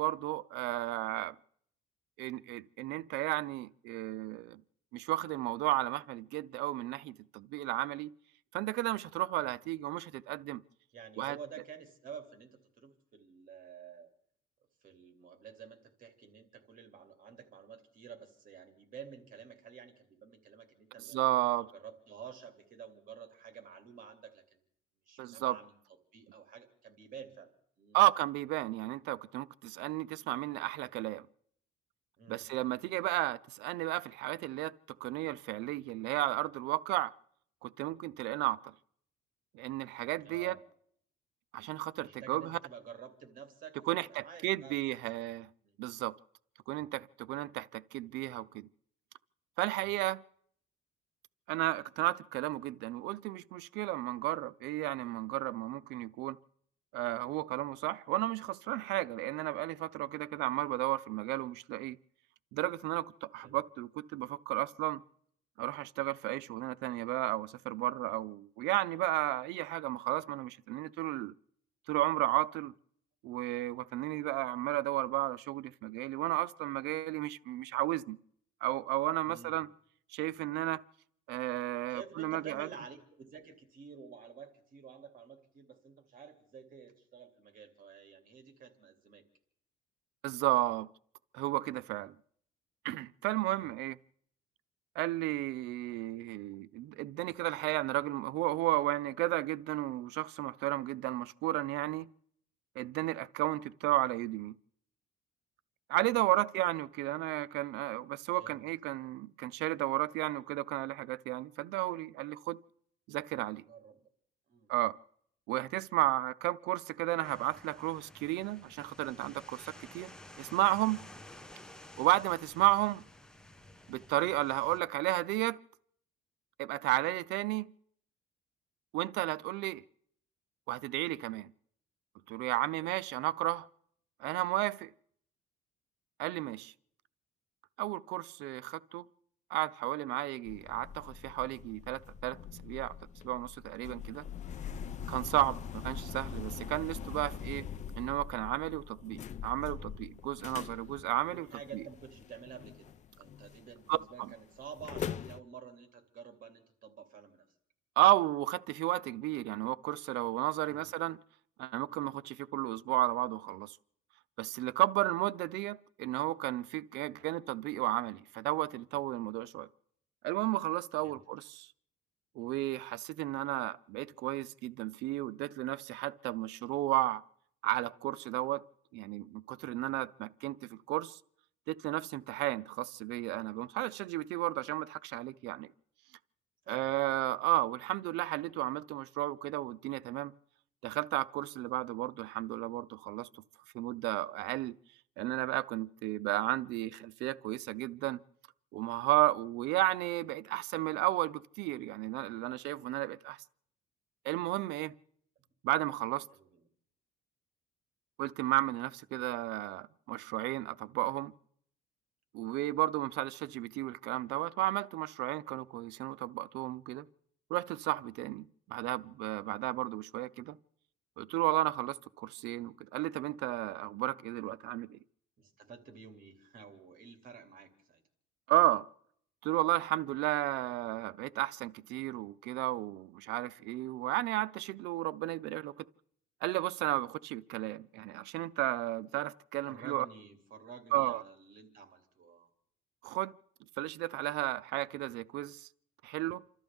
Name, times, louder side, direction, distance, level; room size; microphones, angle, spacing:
voice 1, 0.0-1.4 2.2-4.6 4.9-8.1 8.5-10.6 11.2-11.4 21.1-21.7 25.2-25.6 27.9-31.3 32.3-34.7 35.0-37.1 37.6-38.7 39.5-40.5 41.5-42.6 43.9-45.5 45.8-46.1 46.7-48.7 49.6-50.2 51.5-56.4 56.9-62.0 62.5-65.0 65.6-71.3 71.9-72.7 73.2-78.2 78.6-79.7 80.1-80.8 81.3-82.7 90.2-90.9 91.3-92.1 92.8-94.0 95.0-102.1 102.8-104.5 105.9-112.6 113.1-113.6 114.7-114.9 115.5-120.1 120.4-121.0 122.0-123.0 123.9-125.6 126.6-127.7 128.9-129.8 130.7-131.5 132.3-133.7 134.2-134.9 136.2-136.7 137.8-139.0 139.5-142.4 142.6-142.9 143.2-144.3 145.1-147.7 148.0-151.5 153.9-154.3 158.0-161.2 161.6-163.8 164.4-169.7 170.2-171.7 172.4-177.2 177.6-178.6 178.9-181.2 181.7-185.7 186.7-190.3 190.8-193.4 193.7-194.8 195.2-198.2 198.7-203.4 204.2-204.9 205.6-206.2 208.2-211.3 212.3-217.1 217.5-220.6 221.2-225.0 228.5-228.9 229.4-235.7 236.4-240.1 240.9-241.2 243.0-243.3 243.8-245.7 246.0-246.4, right 17 dB, 90° right, 0.5 m, -33 dB
voice 2, 10.9-14.1 14.8-21.2 21.7-24.6 25.1-25.8 26.1-27.5 27.8-28.1 32.2-32.5 40.2-40.7 42.0-45.3 45.6-45.8 49.8-50.0 63.4-63.6 79.3-79.6 81.9-89.2 93.5-93.8 106.1-106.4 108.4-108.6 113.6-114.1 114.5-114.7 132.8-132.9 145.2-145.5 151.2-157.5 160.7-160.9 165.0-165.1 171.0-171.2 186.6-187.2 205.4-205.5 206.3-206.7 225.4-228.0 239.7-242.5, right 7 dB, 55° right, 2.5 m, -50 dB
sound 1, 117.2-124.8, left 1 dB, 5° left, 1.1 m, -53 dB
sound 2, 140.5-153.6 153.9-154.2 154.6-155.4, left 7 dB, 45° left, 0.7 m, -43 dB
28.5 x 13.0 x 3.5 m
cardioid pair, 110°, 17 cm